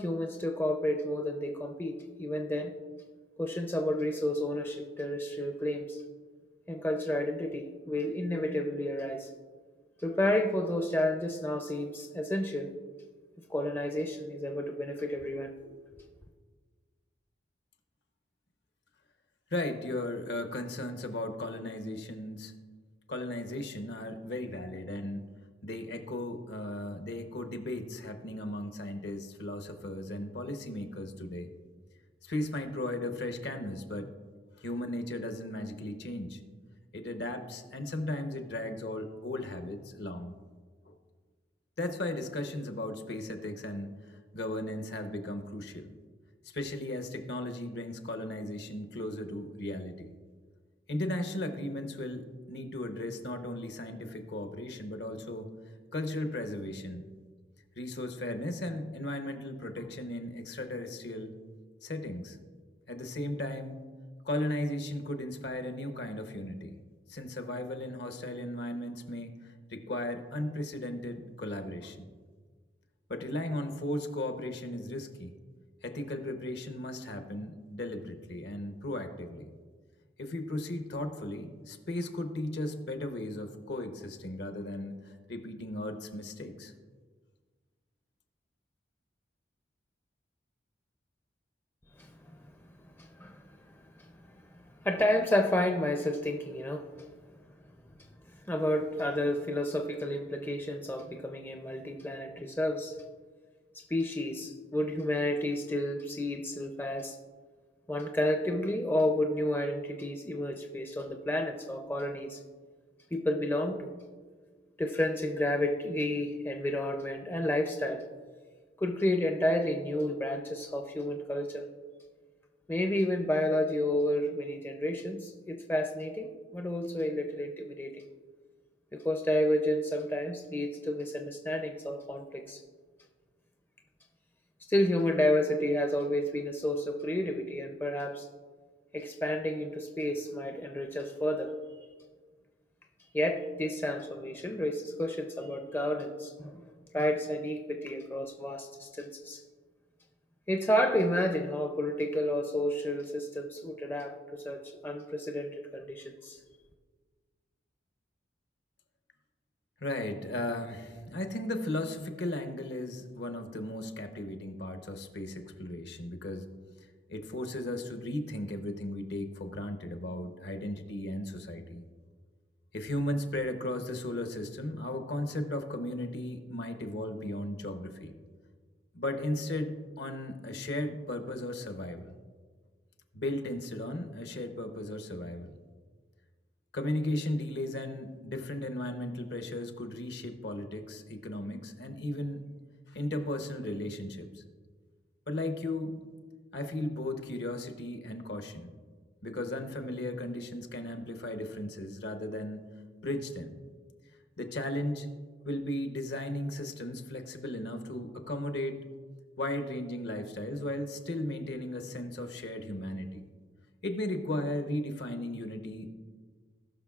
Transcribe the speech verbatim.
Humans still cooperate more than they compete. Even then, questions about resource ownership, terrestrial claims, and cultural identity will inevitably arise. Preparing for those challenges now seems essential if colonization is ever to benefit everyone. Right, your uh, concerns about colonizations colonization are very valid, and they echo uh, they echo debates happening among scientists, philosophers, and policymakers today. Space might provide a fresh canvas, but human nature doesn't magically change. It adapts, and sometimes it drags all old habits along. That's why discussions about space ethics and governance have become crucial, especially as technology brings colonization closer to reality. International agreements will need to address not only scientific cooperation but also cultural preservation, resource fairness, and environmental protection in extraterrestrial settings. At the same time, colonization could inspire a new kind of unity, since survival in hostile environments may require unprecedented collaboration. But relying on forced cooperation is risky. Ethical preparation must happen deliberately and proactively. If we proceed thoughtfully, space could teach us better ways of coexisting rather than repeating Earth's mistakes. At times, I find myself thinking, you know, about other philosophical implications of becoming a multi-planetary subs species. Would humanity still see itself as one collectively, or would new identities emerge based on the planets or colonies people belong to? Difference in gravity, environment, and lifestyle could create entirely new branches of human culture, maybe even biology over many generations. It's fascinating, but also a little intimidating because divergence sometimes leads to misunderstandings or conflicts. Still, human diversity has always been a source of creativity, and perhaps expanding into space might enrich us further. Yet, this transformation raises questions about governance, rights, and equity across vast distances. It's hard to imagine how political or social systems would adapt to such unprecedented conditions. Right. Uh, I think the philosophical angle is one of the most captivating parts of space exploration because it forces us to rethink everything we take for granted about identity and society. If humans spread across the solar system, our concept of community might evolve beyond geography, but instead on a shared purpose or survival. Built instead on a shared purpose or survival. Communication delays and different environmental pressures could reshape politics, economics, and even interpersonal relationships. But like you, I feel both curiosity and caution because unfamiliar conditions can amplify differences rather than bridge them. The challenge will be designing systems flexible enough to accommodate wide ranging lifestyles while still maintaining a sense of shared humanity. It may require redefining unity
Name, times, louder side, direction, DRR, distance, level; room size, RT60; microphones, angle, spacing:
voice 1, 0.0-2.7 3.4-6.0 6.7-9.3 10.0-12.7 13.5-16.0 92.0-92.1 93.0-93.7 94.0-94.1 94.8-96.9 98.0-98.1 98.5-103.0 103.7-107.2 107.9-112.4 113.1-113.9 114.8-118.0 118.8-121.7 122.7-128.0 128.9-132.6 134.7-138.3 138.9-141.5 143.1-146.6 146.9-149.4 150.5-156.4, left 1 dB, 10° left, 3 dB, 0.5 m, -31 dB
voice 2, 19.5-22.5 23.1-25.3 25.6-31.5 32.2-34.1 34.6-36.4 36.9-40.3 40.8-40.9 41.8-44.0 44.3-45.9 46.5-50.1 50.9-55.5 55.9-57.1 57.8-61.3 61.8-62.4 62.9-63.8 64.2-66.7 67.1-72.0 73.1-75.3 75.8-79.5 80.2-86.7 159.8-166.5 167.1-171.8 172.7-178.1 178.9-182.1 183.1-185.5 186.7-192.4 192.9-194.4 195.3-196.0 196.5-198.7 199.2-202.6 203.0-203.5 204.4-205.1 205.5-208.8 209.4-213.2 213.8-215.9, left 1 dB, 65° left, 6 dB, 0.9 m, -36 dB
18.0 x 6.0 x 2.4 m, 1.5 s
head